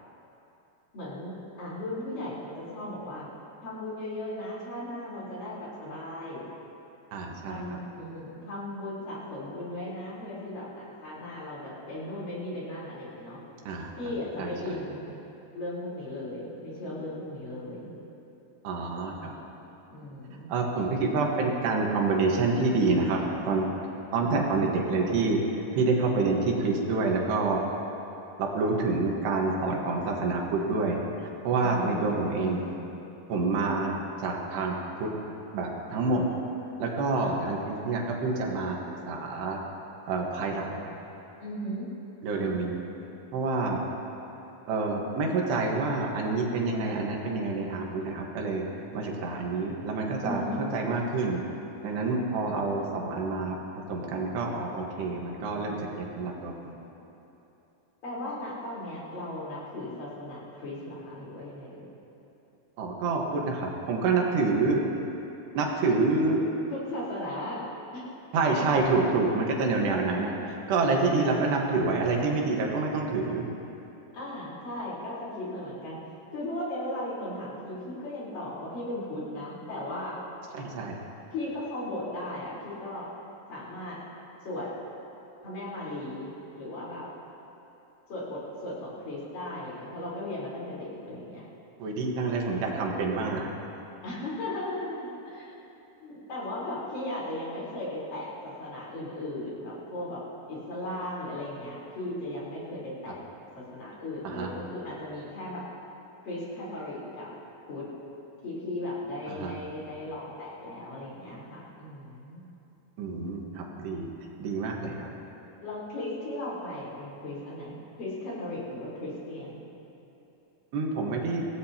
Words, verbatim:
เหมือนอ่ะรุ่นผู้ใหญ่เขาจะชอบบอกว่าทำบุญเยอะๆนะชาติหน้าเราจะได้แบบสบายอ่าทใช่ครับำอืมทำบุญสะสมบุญไว้นะเพื่อที่แบบอ่ะชาติหน้าเราจะเป็นนู่นเป็นนี่เป็นนั่นอะไรอย่างงี้เนาะอ่าพี่ครับอ่ะจะใช่ใช่ไม่อินเรื่องพวกนี้เลยไม่เชื่อเรื่องพวกนี้เลยอ๋อครับอืเออมผมก็คิดว่าเป็นการคอมบิเนชันที่ดีนะครับตอนตั้งแต่ตอนเด็กๆเลยที่พี่ได้เข้าไปเรียนที่คริสต์ด้วยแล้วก็รับรู้ถึงการสอนของศาสนาพุทธด้วยเพราะว่าในตัวผมเองผมมาจากทางพุทธแบบทั้งหมดแล้วก็อืทางคริสต์มเนี่ยก็เพิ่งจะมาศึกษาเอ่อภายหลัง อือหือเร็วๆนี้เพราะว่าเออไม่เข้าใจว่าอันนี้เป็นยังไงอันนั้นเป็นยังไงในทางพุทธนะครับก็เลยมาศึกษาอันนี้แล้วมันก็จะอือหือเข้าใจมากขึ้นดังนั้นพอเอาสองอันมาผสมกันก็อ๋อโอเคมันก็เริ่มจะเก็ตสำหรับตัวผมแปลว่าณตอนเนี้ยเรานับถือศาสนาคริสต์เหรอคะหรือว่ายังไงเอ่ยอ๋อก็พุทธนะครับผมก็นับถือนับถือทุกศาสนาใช่ใช่ถูกถูกมันก็จะแนวแนวนั้นนะก็อะไรที่ดีเราก็นับถือไว้อะไรที่ไม่ดีเราก็ไม่ต้องถืออ่าใช่ก็จะคิดเหมือนเหมือนกันคือทุกวันเนี้ยเวลามีคนถามพี่พี่ก็ยังตอบว่าพี่เป็นพุทธนะแต่ว่าใช่ใช่พี่ก็ท่องบทได้อะพี่ก็สามารถสวดพระแม่มารีหรือว่าแบบสวดบทสวดของคริสต์ได้อะไรเงี้ยเพราะเราก็เรียนมาตั้งแต่เด็กอะไรเงี้ย โอ้ยดีจังเลยผมอยากทำเป็นบ้างอ่ะ แต่ว่าแบบพี่อาจจะยังไม่เคยไปแตะศาสนาอื่นๆแบบพวกแบบอิสลามหรืออะไรเงี้ยพี่จะยังไม่เคยไปแตะครับศาสนาอื่นเลอ่าฮะยคืออาจจะมีแค่แบบคริสต์คาทอลิกกับพุทธที่พี่แบบได้อ่าฮะ ได้ได้ลองแตะไปแล้วอะไรเงี้ยค่ะอืมอืมครับดีดีมากเลยครับแล้วคริสต์ที่เราไปอ่ะเป็นคริสต์อันไหนคริสต์คาทอลิกหรือว่าคริสเตียน อืมผมไม่ได้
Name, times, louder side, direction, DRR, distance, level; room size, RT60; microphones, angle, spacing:
voice 1, 0.9-3.3 3.6-6.5 7.5-13.4 14.0-15.2 15.5-17.9 19.9-20.5 31.6-32.2 37.2-37.6 41.4-41.9 50.2-50.6 58.0-61.9 66.7-67.7 67.9-68.1 74.1-76.0 76.3-80.2 81.3-83.1 83.5-84.0 84.4-84.7 85.4-87.1 88.1-91.5 94.0-95.5 96.0-100.2 100.5-103.2 103.6-105.6 106.2-107.3 107.7-107.9 108.4-112.4 115.6-119.6, left 1 dB, 55° left, -7 dB, 5.5 m, -37 dB
voice 2, 7.1-7.6 13.7-13.9 14.4-14.8 18.6-19.3 20.5-23.7 24.1-27.6 28.4-32.8 33.3-35.1 35.5-36.2 36.8-38.8 39.1-39.6 40.0-40.8 42.2-42.8 43.3-43.8 44.7-48.6 48.9-50.4 50.7-51.4 51.8-56.7 62.8-64.9 65.6-66.4 68.3-73.5 80.5-81.0 91.8-93.5 104.3-104.5 109.3-109.5 113.0-114.1 114.4-115.1 120.7-121.5, right 3 dB, 75° right, -1 dB, 3.5 m, -27 dB
24.5 x 17.5 x 2.9 m, 3.0 s
omnidirectional pair, 4.8 m